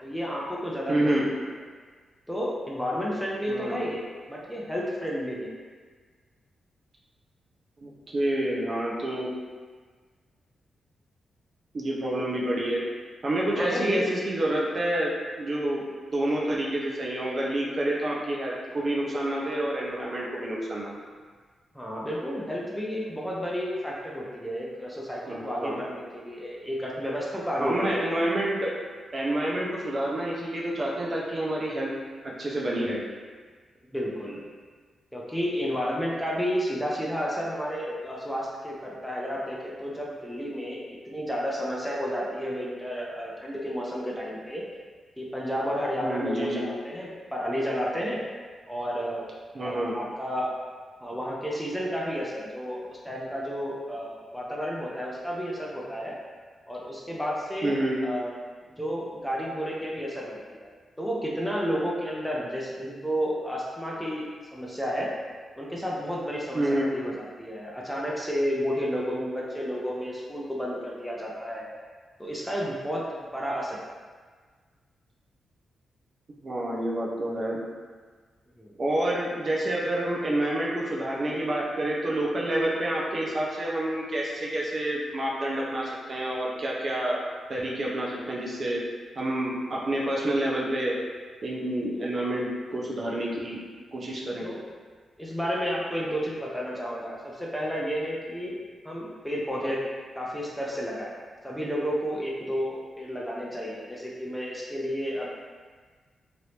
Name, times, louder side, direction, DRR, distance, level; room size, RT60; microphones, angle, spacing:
voice 1, 0.0-1.3 2.3-5.5 13.5-14.1 21.7-27.9 33.9-34.4 35.1-44.6 45.2-48.2 48.7-49.3 49.6-50.5 51.0-56.2 56.7-58.3 58.8-60.7 61.0-65.1 65.6-71.7 72.2-73.8 78.6-78.8 94.4-94.7 95.2-98.6 98.8-99.9 100.2-101.1 101.4-105.3, equal, 5° left, -4 dB, 0.6 m, -31 dB
voice 2, 0.9-1.2 3.5-3.9 7.8-9.3 11.7-12.8 13.2-15.1 15.4-15.8 16.1-20.9 25.3-25.8 27.6-28.7 29.1-31.9 32.2-33.0 46.0-46.7 49.5-50.0 57.6-58.0 66.5-66.9 76.4-77.6 78.8-87.2 87.5-88.8 89.2-90.9 91.4-93.6 93.9-94.5, right 1 dB, 45° right, -4 dB, 0.6 m, -28 dB
3.0 x 2.6 x 3.3 m, 1.5 s
cardioid pair, 85°, 0 cm